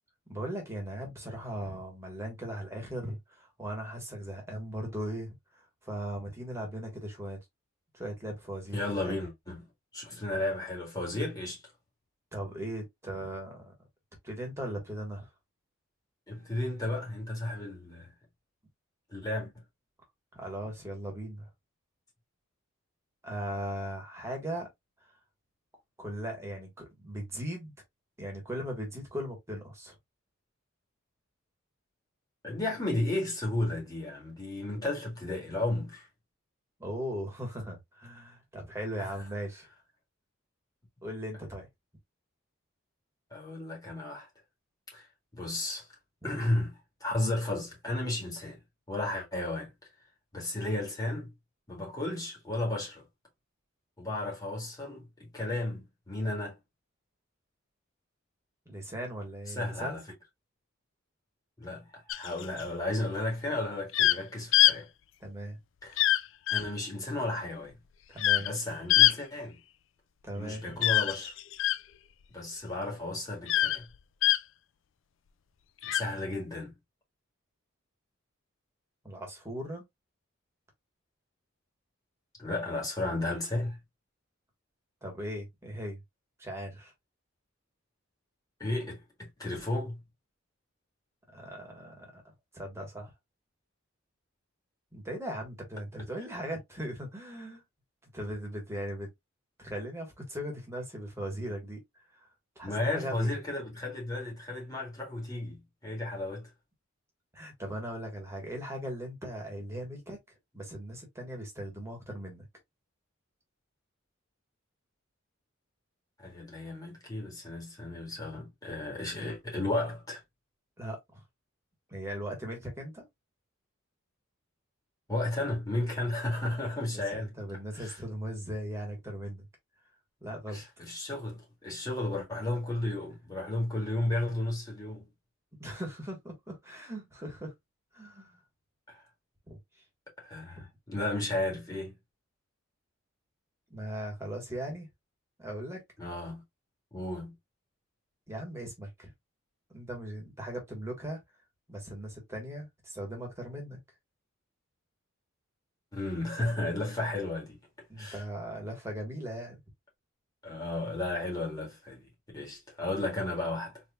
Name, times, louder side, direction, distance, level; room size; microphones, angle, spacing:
voice 1, 0.3-7.4 7.9-9.2 12.3-13.7 14.2-15.3 20.3-21.5 23.2-24.7 26.0-27.7 28.2-29.9 36.8-39.7 41.0-41.7 58.6-60.0 65.2-65.6 68.1-68.5 70.2-70.8 79.0-79.8 85.0-86.0 86.4-86.9 91.3-92.2 92.5-93.1 94.9-97.6 98.1-99.1 99.6-101.8 102.2-102.3 102.5-103.3 107.3-110.2 110.5-112.4 120.8-121.2 121.9-123.1 126.9-129.5 130.2-130.6 135.6-137.5 137.9-138.4 139.5-139.8 140.6-140.7 143.7-144.9 145.4-145.8 148.3-149.1 149.7-151.2 151.7-153.8 157.9-159.6, right 1 dB, 15° right, 1.6 m, -38 dB
voice 2, 8.7-9.6 9.9-11.6 16.3-18.1 19.1-19.5 32.4-36.1 39.0-39.1 43.3-44.3 44.9-45.1 45.3-45.9 46.2-46.7 47.0-48.6 48.9-49.7 50.3-51.3 51.7-53.0 54.0-56.6 59.6-60.0 61.6-64.9 65.8-66.1 66.5-67.8 68.4-69.6 70.4-71.4 72.3-73.9 75.8-76.7 82.4-83.8 88.6-90.0 102.6-106.5 116.2-120.2 125.1-127.3 127.7-128.0 130.5-135.1 138.9-139.0 140.2-141.9 146.0-146.4 146.9-147.3 155.9-157.6 158.0-158.2 160.4-162.1 162.3-163.8, left 2 dB, 15° left, 2.0 m, -33 dB
sound 1, 62.1-62.6 63.9-64.2 64.5-64.7 66.0-66.2 66.5-66.6 68.2-68.5 68.9-69.1 70.8-71.8 73.5-73.8 74.2-74.4 75.8-76.0, left 14 dB, 60° left, 0.4 m, -23 dB
4.3 x 3.2 x 2.4 m
head